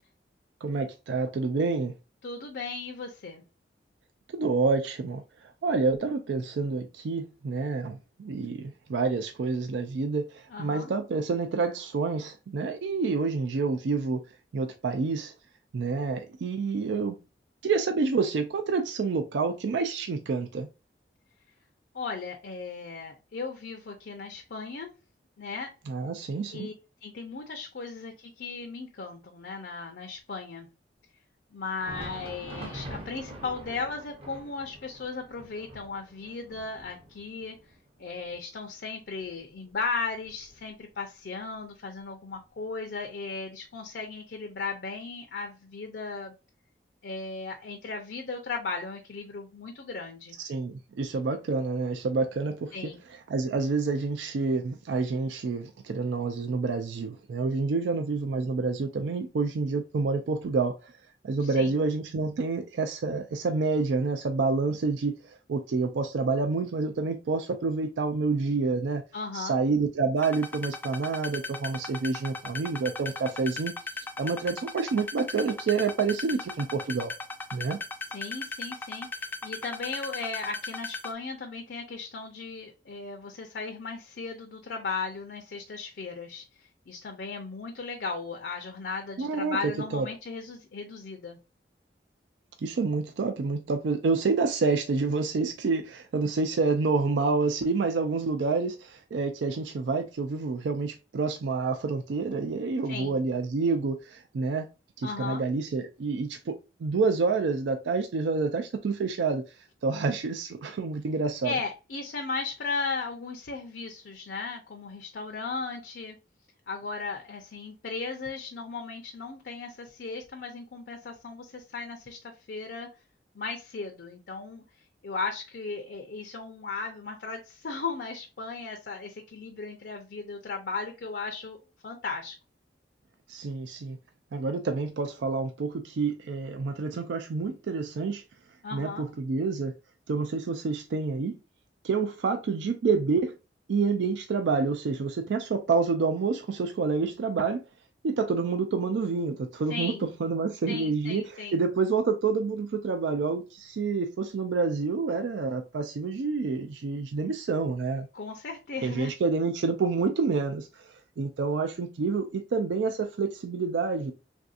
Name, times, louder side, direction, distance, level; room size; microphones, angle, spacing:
voice 1, 0.6-1.9 4.3-14.2 14.5-15.3 15.7-17.2 17.6-20.7 25.9-26.7 50.4-52.9 53.3-60.9 61.2-65.2 65.5-69.0 69.3-77.1 77.5-77.8 89.2-90.1 92.6-104.7 105.0-109.4 109.8-111.5 133.3-134.0 134.3-138.2 138.7-139.7 140.1-141.4 141.8-143.3 143.7-147.6 148.0-158.1 158.8-164.1, right 4 dB, 80° right, 0.4 m, -28 dB
voice 2, 2.2-3.4 10.5-10.9 21.9-24.9 25.4-25.7 26.5-26.7 27.0-30.7 31.5-37.6 38.0-46.3 47.0-50.4 52.7-53.0 61.4-61.8 69.1-69.6 78.1-91.4 102.8-103.2 105.0-105.4 111.4-116.2 116.7-122.9 123.3-124.6 125.0-131.6 131.8-132.4 138.6-139.1 149.7-150.1 150.7-151.6 158.1-159.1, left 4 dB, 65° left, 0.5 m, -36 dB
Thunder, 31.6-41.1 41.4-41.6 42.3-42.4 43.4-43.5, right 1 dB, 30° right, 0.6 m, -45 dB
sound 1, 70.2-81.1, left 3 dB, 10° left, 0.4 m, -37 dB
3.4 x 2.6 x 2.3 m
head